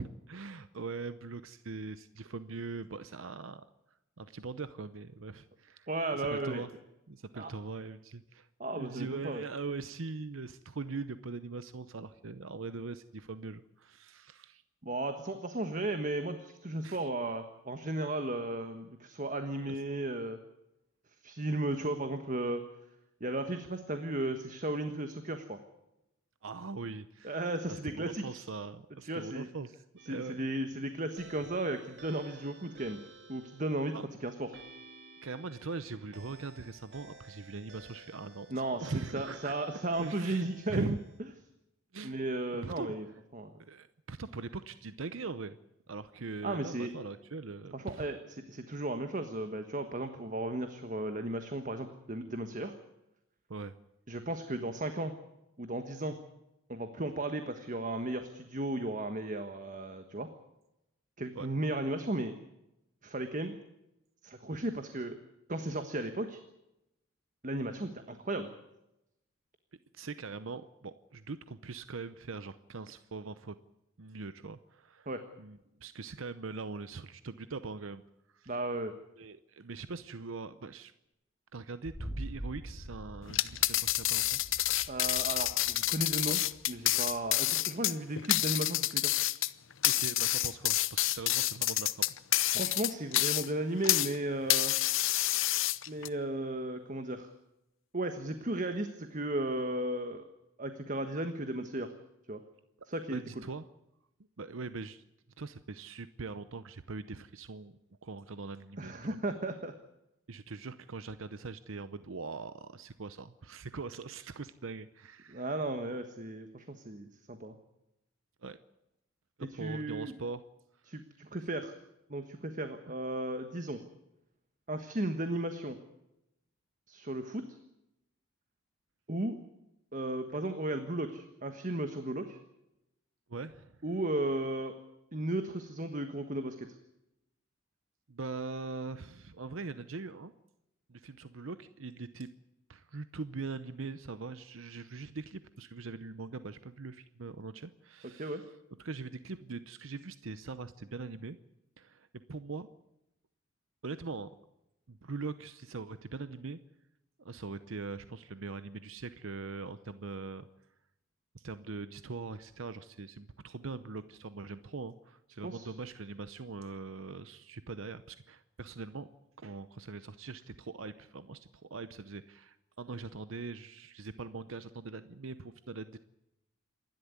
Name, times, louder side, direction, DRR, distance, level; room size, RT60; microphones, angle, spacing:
voice 1, 0.0-3.6 4.2-6.7 7.1-14.6 16.8-17.0 19.6-19.8 26.4-27.4 27.7-30.4 33.9-34.1 35.2-39.5 40.0-41.0 41.9-42.2 42.6-43.0 43.6-45.6 45.9-48.1 53.5-53.7 61.3-61.5 69.9-73.6 74.0-75.1 75.4-78.0 78.3-78.6 79.2-80.9 81.5-84.4 89.8-92.6 103.1-103.7 104.4-105.0 105.4-109.2 110.3-115.5 118.4-118.6 119.4-120.4 133.3-133.8 138.1-140.3 140.9-142.3 142.7-148.4 148.8-151.4 151.8-152.7 153.8-154.3 154.9-156.6 157.2-160.5 161.3-169.1 169.4-176.0, right 4 dB, 75° right, 13 dB, 0.7 m, -42 dB
voice 2, 5.9-6.6 7.3-7.5 8.6-9.4 14.8-20.4 21.2-22.6 23.2-25.6 27.2-28.4 29.0-29.5 30.1-33.0 33.3-34.6 38.5-41.0 42.0-43.1 43.3-43.5 46.4-46.9 47.7-48.2 48.5-52.8 54.1-55.1 55.6-56.2 56.7-60.3 61.2-62.3 63.0-63.6 64.2-65.2 65.5-66.4 67.4-68.5 75.0-75.2 78.5-78.9 84.9-86.4 86.7-89.2 92.5-94.7 95.9-97.3 97.9-100.3 100.6-101.9 102.3-102.4 102.9-103.2 108.8-109.7 115.3-117.6 119.4-120.1 120.9-121.7 122.1-123.8 124.7-125.8 126.9-127.4 129.1-129.4 129.9-132.4 133.8-134.8 135.1-136.7 148.2-148.4 165.4-165.7, right 1 dB, 40° right, 8 dB, 1.4 m, -35 dB
sound 1, 30.0-41.2, right 3 dB, 55° right, 2.7 m, -54 dB
sound 2, 81.8-87.4, right 1 dB, 10° right, 5.1 m, -45 dB
sound 3, 83.3-94.2 94.5-96.1, left 15 dB, 70° left, 0.7 m, -29 dB
28.0 x 12.0 x 9.6 m, 0.89 s
head